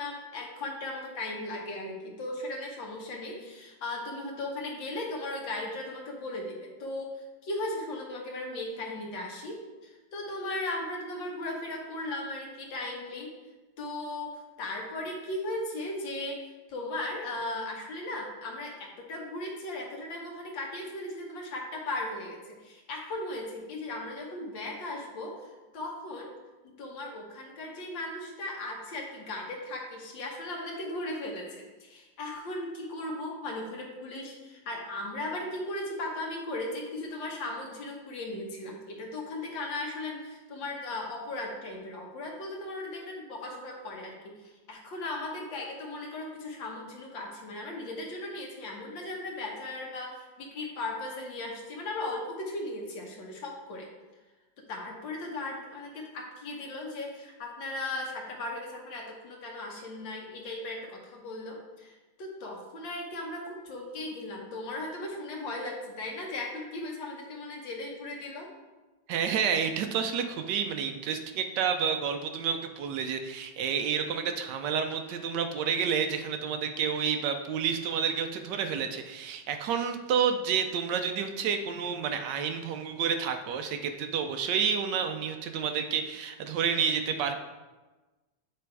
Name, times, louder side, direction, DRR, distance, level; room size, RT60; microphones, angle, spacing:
voice 1, 0.0-13.4 13.8-16.4 16.7-25.4 25.7-26.3 26.6-53.9 54.6-68.5, left 2 dB, 85° left, -2 dB, 1.9 m, -37 dB
voice 2, 69.1-87.3, right 7 dB, 75° right, 7 dB, 1.2 m, -29 dB
8.4 x 3.4 x 4.6 m, 1.2 s
omnidirectional pair, 2.0 m